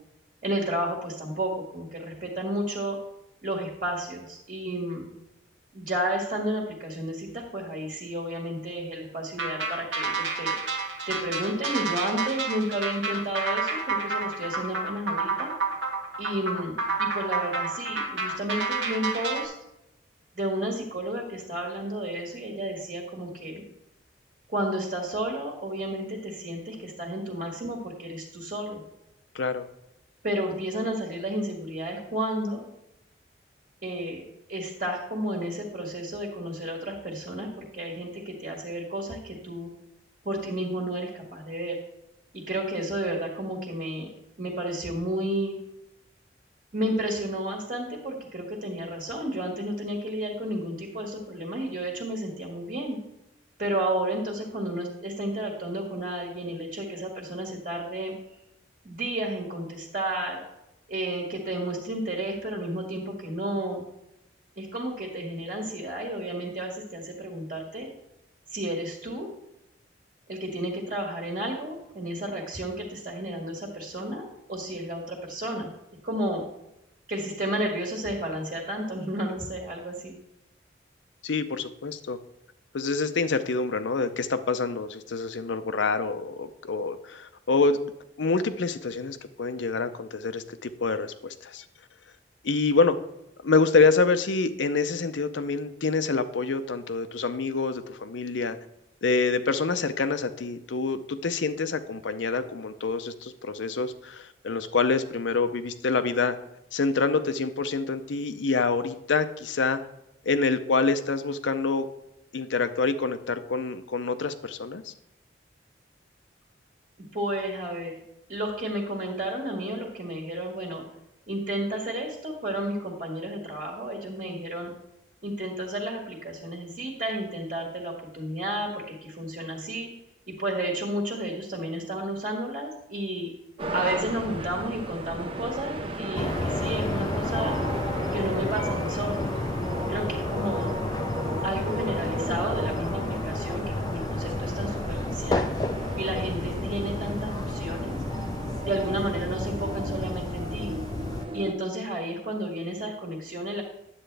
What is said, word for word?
en el trabajo pues tampoco, como que respetan mucho los espacios. Y ya estando en la aplicación de citas, pues ahí sí obviamente es el espacio ideal para que ellos te, te pregunten. Y yo antes nunca había intentado eso, creo que eso lo estoy haciendo apenas ahorita. Y, y pues la verdad sí, justamente vi un post de una psicóloga que estaba hablando de eso y ella decía como que cuando estás solo, obviamente te sientes que estás en tu máximo porque eres tú solo. Claro. Pero empiezan a salir las inseguridades cuando eh, estás como en ese proceso de conocer a otras personas, porque hay gente que te hace ver cosas que tú por ti mismo no eres capaz de ver. Y creo que eso de verdad como que me, me pareció muy... Me impresionó bastante porque creo que tenía razón. Yo antes no tenía que lidiar con ningún tipo de estos problemas y yo de hecho me sentía muy bien. Pero ahora entonces cuando uno está interactuando con alguien y el hecho de que esa persona se tarde días en contestar, eh, que te demuestre interés pero al mismo tiempo que no, es como que te genera ansiedad y obviamente a veces te hace preguntarte si eres tú el que tiene que trabajar en algo, en esa reacción que te está generando esa persona, o si es la otra persona. Es como que el sistema nervioso se desbalancea tanto, no, no sé, algo así. Sí, por supuesto. Pues es esta incertidumbre, ¿no? De qué está pasando, si estás haciendo algo raro o, o, o múltiples situaciones que pueden llegar a acontecer este tipo de respuestas. Y bueno, me gustaría saber si en ese sentido también tienes el apoyo tanto de tus amigos, de tu familia, de, de personas cercanas a ti. ¿Tú, tú te sientes acompañada como en todos estos procesos en los cuales primero viviste la vida centrándote cien por ciento en ti y ahorita quizá en el cual estás buscando interactuar y conectar con, con otras personas? Pues a ver, los que me comentaron a mí o los que me dijeron, bueno, intenta hacer esto, fueron mis compañeros de trabajo. Ellos me dijeron, intenta hacer las aplicaciones de citas, intenta darte la oportunidad porque aquí funciona así. Y pues de hecho muchos de ellos también estaban usándolas y a veces nos juntamos y contamos cosas y, y sí, es una cosa que no me pasa a mí solo. Creo que es como algo generalizado de la misma aplicación, que como el concepto es tan superficial y la gente tiene tantas opciones, de alguna manera no se enfocan solamente en ti. Y entonces ahí es cuando viene esa desconexión en la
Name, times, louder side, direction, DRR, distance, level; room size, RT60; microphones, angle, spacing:
voice 1, 0.4-3.0 3.4-5.0 5.7-10.5 11.1-15.5 16.2-19.5 20.3-23.6 24.5-28.8 30.2-32.6 33.8-34.2 34.5-39.7 40.2-41.8 42.3-44.1 44.4-45.5 46.7-53.0 53.6-58.1 58.8-60.4 60.9-63.8 64.6-67.9 68.5-69.3 70.3-75.7 76.0-76.4 77.1-80.2 117.1-117.9 118.3-120.8 121.3-124.7 125.2-129.9 130.3-133.3 133.7-137.6 138.1-139.3 139.9-140.7 141.4-145.5 146.0-148.0 148.6-150.7 151.3-153.6, right 1 dB, 45° right, -1 dB, 1.7 m, -32 dB
sound 1, 9.4-19.5, right 3 dB, 85° right, 1.5 m, -29 dB
voice 2, 29.3-29.7 81.2-82.2 82.7-87.9 88.2-91.6 92.4-93.0 93.4-98.6 99.0-106.4 106.7-109.8 110.3-111.9 112.3-114.9, left 4 dB, 85° left, 11 dB, 0.6 m, -26 dB
sound 2, 133.6-151.5, right 2 dB, 30° right, 0.6 m, -35 dB
sound 3, 136.2-151.3, left 2 dB, 20° left, 0.3 m, -31 dB
9.9 x 7.8 x 3.3 m, 0.88 s
head